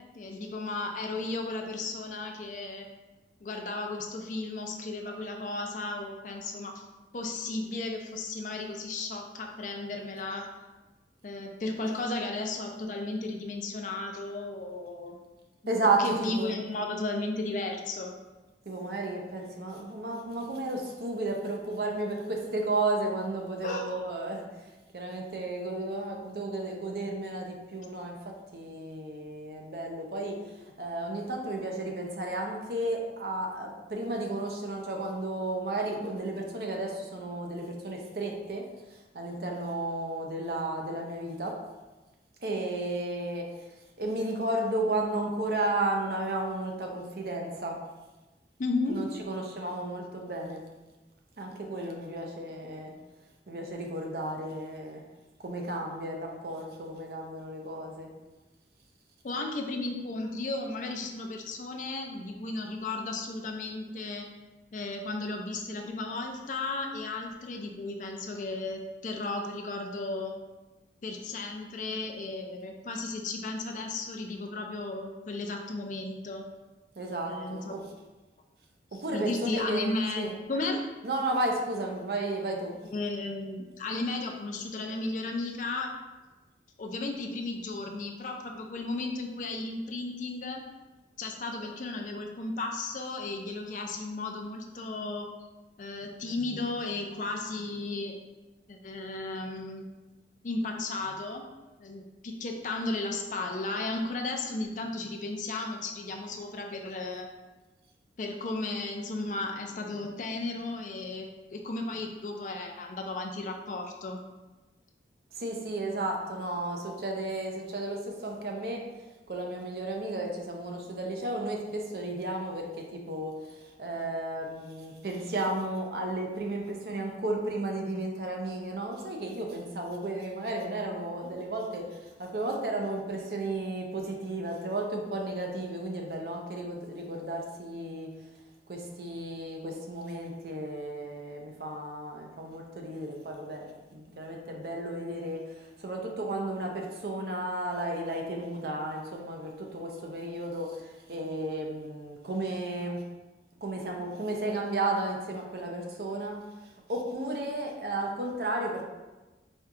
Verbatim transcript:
E dico, ma ero io quella persona che guardava questo film o scriveva quella cosa, o penso, ma possibile che fossi magari così sciocca a prendermela eh, per qualcosa che adesso ho totalmente ridimensionato o, esatto, o che vivo in un modo totalmente diverso. Tipo magari che pensi, ma, ma, ma come ero stupida a preoccuparmi per queste cose quando potevo eh, chiaramente potevo godermela di più, no? Infatti è bello. Poi eh, ogni tanto mi piace ripensare anche a, a prima di conoscerlo, cioè quando magari con delle persone che adesso sono delle persone strette all'interno della, della mia vita, e, e mi ricordo quando ancora non avevamo molta confidenza. Mm-hmm. Non ci conoscevamo molto bene, anche quello mi piace, mi piace ricordare come cambia il rapporto, come cambiano le cose. O anche i primi incontri. Io magari ci sono persone di cui non ricordo assolutamente eh, quando le ho viste la prima volta, e altre di cui penso che terrò il ricordo per sempre, e quasi se ci penso adesso rivivo proprio quell'esatto momento. Esatto. Eh, Oppure per dirti, alle medie, come? No, no, vai, scusami, vai, vai tu. Eh, alle medie ho conosciuto la mia migliore amica, ovviamente i primi giorni, però proprio quel momento in cui hai l'imprinting c'è stato perché io non avevo il compasso e glielo chiesi in modo molto eh, timido e quasi eh, impacciato, eh, picchiettandole la spalla, e ancora adesso ogni tanto ci ripensiamo e ci ridiamo sopra per... Eh, per come insomma è stato tenero e, e come poi dopo è andato avanti il rapporto. Sì, sì, esatto, no, succede, succede lo stesso anche a me con la mia migliore amica, che ci siamo conosciute al liceo. Noi spesso ridiamo perché tipo eh, pensiamo alle prime impressioni ancora prima di diventare amiche, no? Sai che io pensavo quelle che magari non erano delle volte, alcune volte erano impressioni positive, altre volte un po' negative, quindi è bello anche ricordarsi questi, questi momenti, e mi fa, mi fa molto ridere. Poi vabbè, chiaramente è bello vedere, soprattutto quando una persona l'hai, l'hai tenuta insomma per tutto questo periodo, e come, come, siamo, come sei cambiata insieme a quella persona, oppure al contrario per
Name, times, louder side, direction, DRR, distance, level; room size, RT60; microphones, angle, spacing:
voice 1, 0.1-2.9 3.4-6.9 7.1-10.5 11.2-15.1 15.8-18.1 23.6-23.9 48.6-49.0 59.2-64.3 64.7-70.3 71.0-76.4 77.3-77.7 79.1-80.8 82.9-85.9 86.8-90.6 91.2-95.3 95.8-98.2 98.7-99.8 100.4-101.4 101.8-107.3 108.2-114.2 152.8-152.9, left 2 dB, 45° left, 2 dB, 0.4 m, -34 dB
voice 2, 15.7-16.5 18.7-41.6 42.4-47.8 48.9-50.6 51.4-52.9 53.5-55.0 55.4-58.1 77.0-77.8 78.9-80.3 81.0-82.7 115.3-118.9 119.3-138.1 138.7-153.0 153.6-158.8, right 2 dB, 55° right, 1 dB, 0.6 m, -33 dB
4.4 x 2.3 x 3.6 m, 1.1 s
head